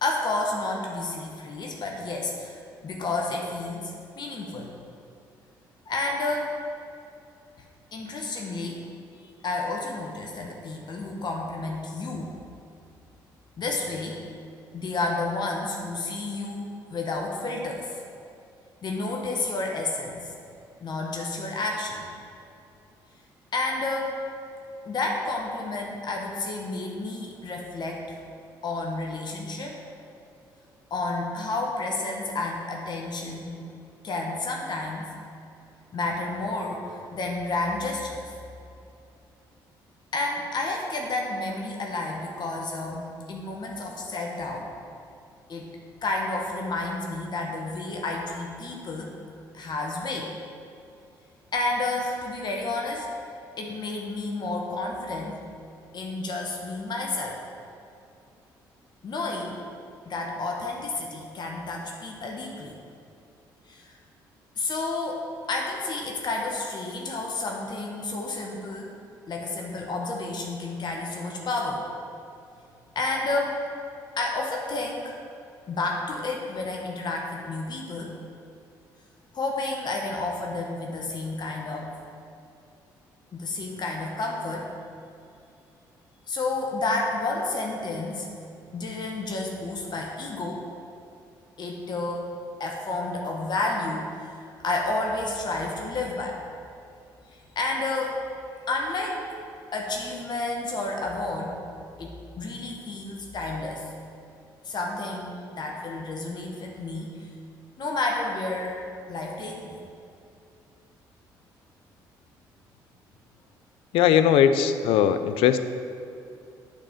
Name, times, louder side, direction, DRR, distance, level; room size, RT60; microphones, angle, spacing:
voice 1, 0.0-4.7 5.9-6.5 7.9-8.8 9.4-12.3 13.6-14.2 14.7-17.9 18.8-20.3 20.8-22.0 23.5-24.1 24.9-28.0 28.6-29.8 30.9-33.6 34.0-35.2 35.9-38.2 40.1-44.7 45.5-45.7 46.0-49.1 49.5-50.3 51.5-53.1 53.6-55.5 55.9-57.4 59.0-59.6 60.1-62.8 63.7-63.9 64.6-68.9 69.3-71.8 72.9-73.6 74.2-75.1 75.7-78.1 79.3-81.9 83.3-84.7 86.3-88.3 88.7-90.6 91.6-92.3 92.6-94.1 94.6-96.4 97.3-98.2 98.7-99.2 99.7-101.5 102.0-102.1 102.4-103.9 104.6-107.3 107.8-108.8 109.1-109.8, left 2 dB, 50° left, 0 dB, 1.1 m, -30 dB
voice 2, 113.9-115.6, left 9 dB, 75° left, 11 dB, 0.4 m, -19 dB
8.8 x 4.3 x 5.1 m, 2.5 s
supercardioid pair, 60°, 9 cm